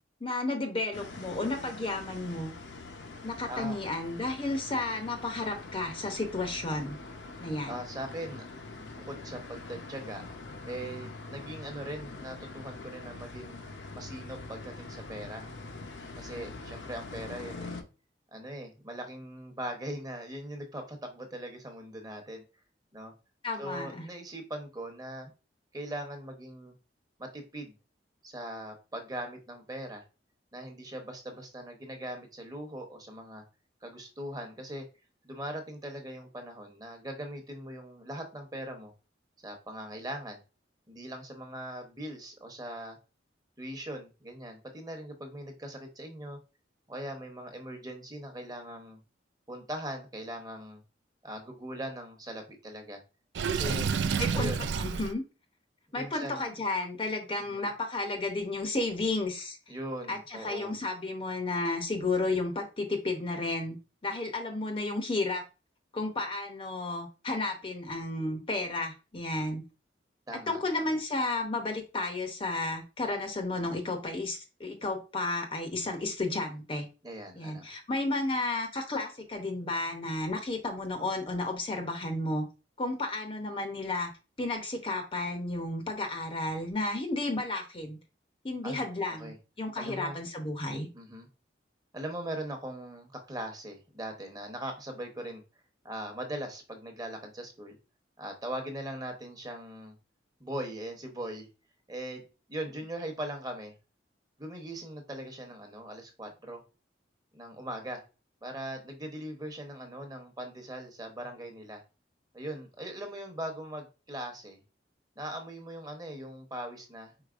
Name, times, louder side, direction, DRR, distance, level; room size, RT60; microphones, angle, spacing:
voice 1, 0.2-2.5 3.2-7.0 7.4-7.8 23.4-24.1 54.2-55.2 55.9-59.6 60.1-63.8 64.0-65.4 65.9-69.6 70.5-76.9 77.4-82.5 82.8-84.1 84.4-88.0 88.4-90.9, left 2 dB, 30° left, 4 dB, 0.6 m, -32 dB
sound 1, 0.9-17.8, left 3 dB, 75° left, 0.7 m, -44 dB
voice 2, 3.5-3.8 7.7-8.4 8.7-10.2 10.6-13.6 13.9-15.5 16.1-17.8 18.3-22.4 22.9-23.1 23.6-25.3 25.7-26.7 27.2-27.8 28.2-30.0 30.5-33.4 33.8-34.8 35.2-38.9 39.4-40.4 40.9-43.0 43.6-46.4 46.9-49.0 49.5-50.8 51.2-53.0 53.5-53.9 54.3-54.7 55.9-56.5 57.5-57.7 59.7-60.7 70.3-70.9 77.0-77.7 88.6-88.8 89.1-89.3 89.8-90.2 90.9-91.3 91.9-95.4 95.8-97.8 98.2-99.9 100.4-101.5 101.9-103.7 104.4-106.6 107.3-108.0 108.4-111.8 112.3-114.6 115.2-117.1, right 1 dB, 20° right, 4 dB, 0.9 m, -40 dB
Water / Sink (filling or washing), 53.3-55.1, right 6 dB, 70° right, 0.3 m, -29 dB
4.8 x 4.0 x 2.4 m, 0.31 s
head